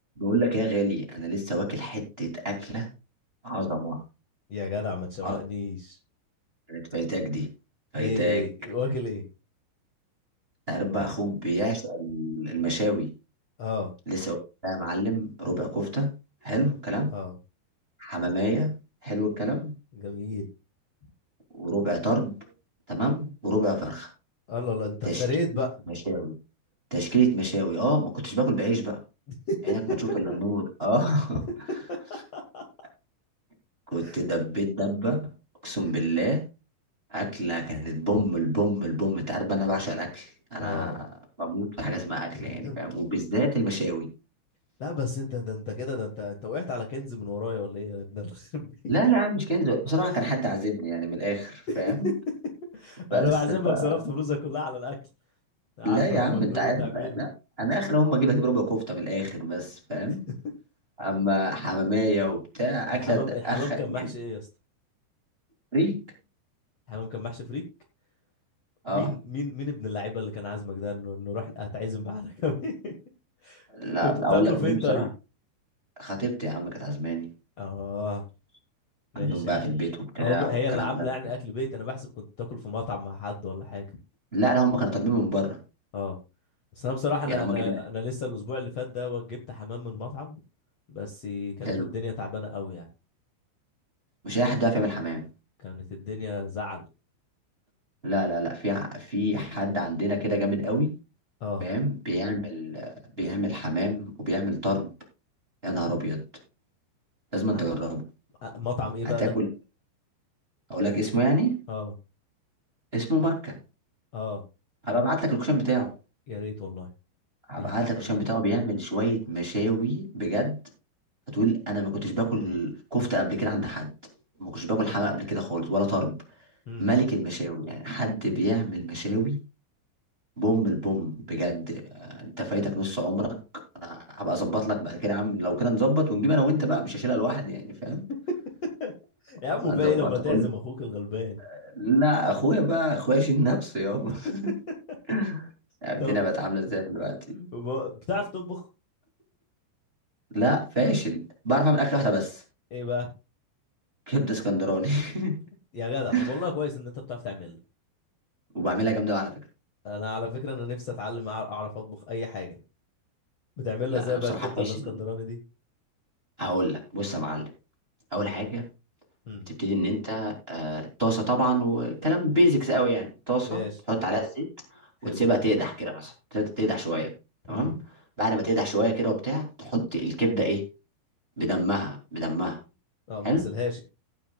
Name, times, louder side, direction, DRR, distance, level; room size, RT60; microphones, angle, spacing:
voice 1, 0.2-2.9 3.4-4.0 5.2-5.4 6.7-7.5 7.9-8.4 10.7-13.1 14.1-14.4 14.6-16.1 16.4-17.1 18.0-18.7 19.0-19.7 21.6-22.3 22.9-24.1 25.0-25.2 25.9-26.3 26.9-29.0 29.6-29.8 30.1-31.4 33.9-35.2 35.6-36.4 37.1-40.9 41.4-44.1 48.9-52.1 53.1-53.3 53.6-53.9 55.8-57.3 57.6-60.2 61.0-64.1 65.7-66.0 68.8-69.1 73.7-75.1 76.0-77.3 79.1-81.1 84.3-85.6 87.2-87.7 91.6-91.9 94.2-95.2 98.0-100.9 101.6-104.9 105.6-106.2 107.3-108.0 109.0-109.5 110.7-111.6 112.9-113.6 114.8-115.9 117.5-120.6 121.3-123.9 124.4-126.1 126.8-129.4 130.4-133.4 133.8-138.0 139.7-140.4 141.4-144.3 145.1-145.5 145.8-147.2 150.3-151.2 151.4-152.4 154.1-155.4 156.1-156.4 158.5-159.3 163.9-164.8 166.4-167.5 168.1-168.6 169.4-173.6 173.9-174.5 175.0-177.1 177.5-177.8 178.2-180.6 181.4-182.6 183.2-183.5, right 1 dB, 20° right, 1 dB, 1.7 m, -27 dB
voice 2, 4.5-6.0 8.0-9.2 13.6-13.9 17.1-17.3 19.9-20.5 24.5-25.8 29.5-29.7 30.3-30.4 31.9-32.0 32.3-32.6 34.0-34.2 40.6-41.0 42.3-42.8 44.8-48.7 51.7-51.8 52.7-54.9 55.8-57.2 60.0-60.2 63.0-64.5 66.9-67.6 68.9-72.9 73.4-75.1 77.6-78.2 79.1-79.7 80.2-83.9 85.9-86.2 86.7-90.4 90.9-92.9 95.6-96.8 101.4-101.6 107.5-107.6 108.4-109.3 111.7-111.9 114.1-114.4 116.3-116.9 117.5-118.2 126.7-126.9 137.8-137.9 138.8-138.9 139.2-141.4 144.0-144.1 146.0-146.2 147.3-148.6 152.7-153.1 155.7-157.6 159.8-162.6 163.6-165.4 169.3-169.5 173.4-173.7 175.0-175.2 177.5-177.7 183.1-183.8, left 4 dB, 90° left, 3 dB, 1.3 m, -32 dB
17.0 x 9.7 x 2.3 m, 0.28 s
omnidirectional pair, 5.5 m